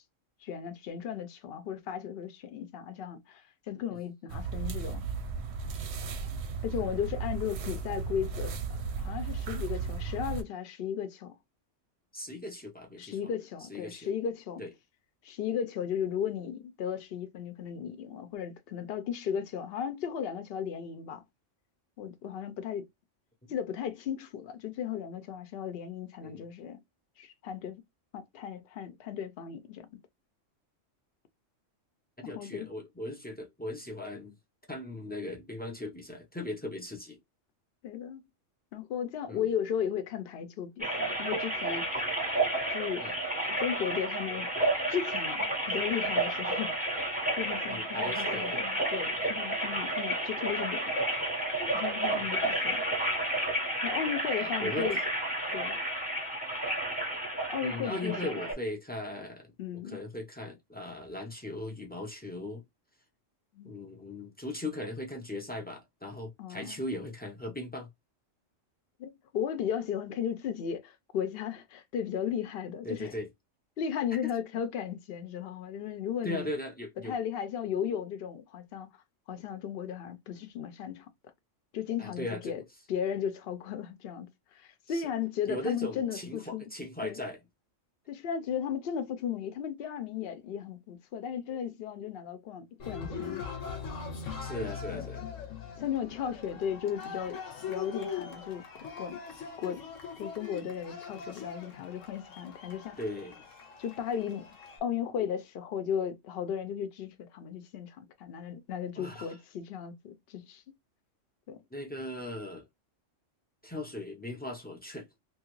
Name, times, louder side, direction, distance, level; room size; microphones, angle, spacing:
voice 1, 0.4-5.0 6.6-8.5 9.0-11.3 13.0-14.6 15.2-21.2 22.0-22.9 23.5-26.8 27.2-27.8 28.1-30.0 32.2-32.7 37.8-38.2 38.7-42.1 42.7-43.1 43.5-44.5 44.9-46.8 47.4-50.9 51.7-52.8 53.8-55.0 55.5-55.8 57.5-58.4 59.6-60.0 63.5-63.7 66.4-66.8 69.0-73.2 73.8-76.5 77.0-78.9 79.3-81.1 81.7-82.6 82.9-84.3 84.5-86.7 87.0-87.2 88.1-93.5 95.8-98.6 99.0-99.2 99.6-99.8 100.2-103.0 103.8-104.5 104.8-110.6 111.5-111.6, left 8 dB, 60° left, 0.8 m, -35 dB
sound 1, 4.3-10.4, right 5 dB, 65° right, 0.8 m, -35 dB
voice 2, 12.1-13.3 13.7-14.1 14.6-14.7 26.2-26.4 32.2-34.3 34.7-37.2 39.3-39.5 43.0-43.2 47.7-48.6 52.1-52.2 54.4-54.9 57.6-59.5 59.8-62.6 63.6-67.9 72.8-73.3 74.1-74.3 76.2-77.1 82.0-82.5 84.9-85.0 85.5-87.4 94.4-95.3 103.0-103.4 109.0-109.4 111.7-112.7 113.6-115.1, left 1 dB, 15° left, 0.4 m, -38 dB
sound 2, 40.8-58.5, right 1 dB, 5° right, 0.9 m, -31 dB
Cheering, 92.8-104.8, left 6 dB, 85° left, 1.1 m, -41 dB
3.0 x 2.4 x 3.0 m
omnidirectional pair, 1.3 m